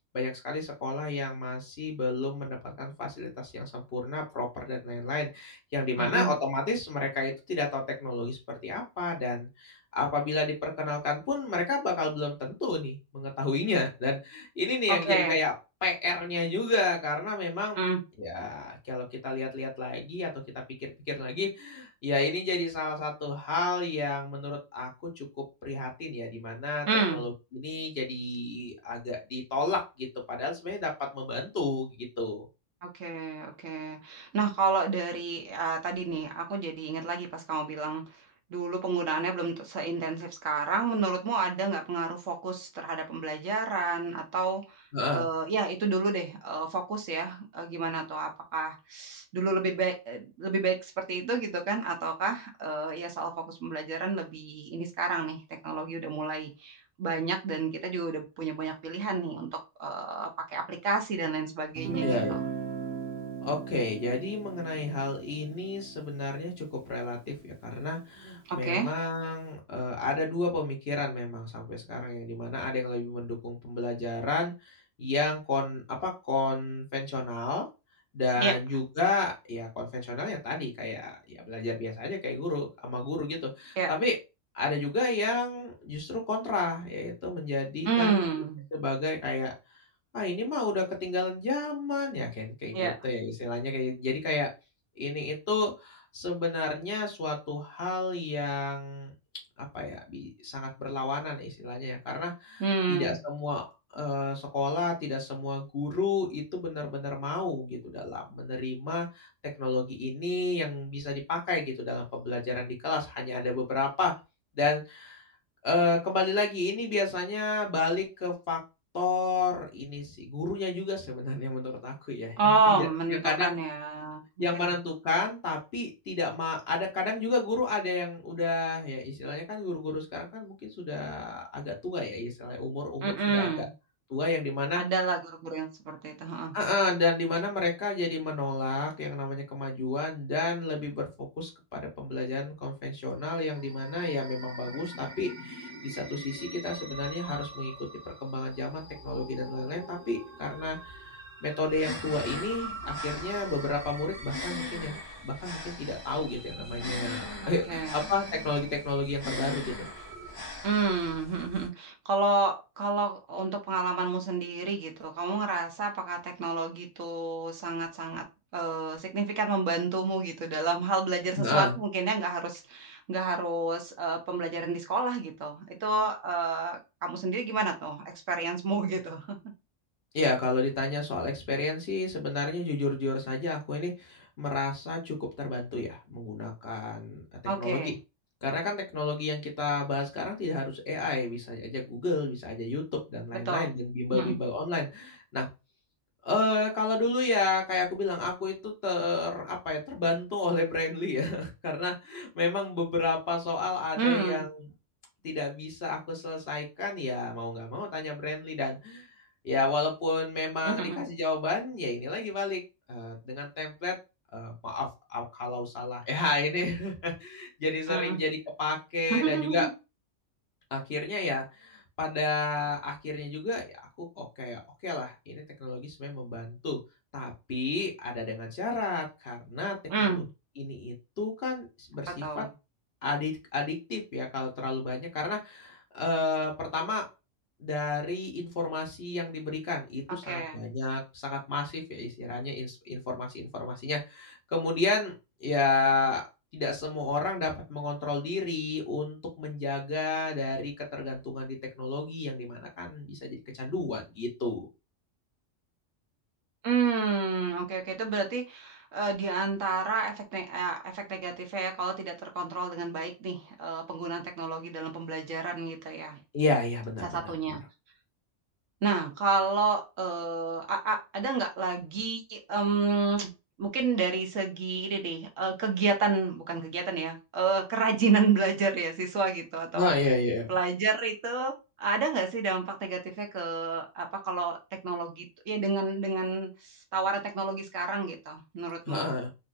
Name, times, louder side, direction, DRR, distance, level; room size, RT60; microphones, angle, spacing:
voice 1, 0.1-15.5 15.8-17.8 18.2-20.3 20.8-24.9 25.2-25.3 25.6-32.5 44.9-45.3 62.0-62.4 63.4-67.4 67.6-77.7 78.1-84.2 84.5-88.2 88.7-89.5 90.1-94.5 95.0-99.1 99.6-102.6 102.9-103.7 103.9-109.3 109.6-114.1 114.5-115.2 115.6-118.6 118.9-123.5 124.4-133.6 134.1-134.8 136.5-147.7 148.2-154.9 155.2-159.9 171.4-171.8 180.1-187.2 187.6-187.9 188.4-195.5 196.2-204.7 205.2-209.1 209.4-212.6 212.9-213.9 214.3-219.7 220.7-226.8 227.1-229.8 230.0-230.2 230.6-232.4 233.0-237.0 237.6-245.1 245.4-246.2 246.5-254.7 266.3-267.6 279.7-280.6 288.9-289.3, left 3 dB, 55° left, 1 dB, 1.2 m, -31 dB
voice 2, 6.0-6.3 14.9-15.3 17.8-18.0 26.9-27.2 32.8-38.2 38.5-44.8 45.1-62.5 68.5-68.9 78.4-78.5 83.8-83.9 87.9-88.6 92.7-92.9 102.6-103.2 122.4-124.7 133.0-133.7 134.8-136.5 157.4-158.0 160.6-168.2 168.5-179.4 187.5-188.0 193.5-193.7 194.1-194.3 204.0-204.4 210.6-211.0 217.9-218.2 219.1-219.7 229.9-230.3 232.2-232.5 240.2-240.6 256.6-266.2 267.0-267.6 268.8-273.3 273.6-280.0 280.5-281.5 281.8-284.6 284.8-289.1, right 4 dB, 90° right, 5 dB, 1.3 m, -30 dB
Guitar, 61.8-67.5, right 6 dB, 60° right, 0.7 m, -38 dB
sound 1, 143.1-160.3, right 2 dB, 20° right, 1.4 m, -44 dB
sound 2, 151.7-161.7, left 3 dB, 25° left, 0.6 m, -41 dB
4.0 x 2.6 x 2.5 m, 0.26 s
omnidirectional pair, 1.3 m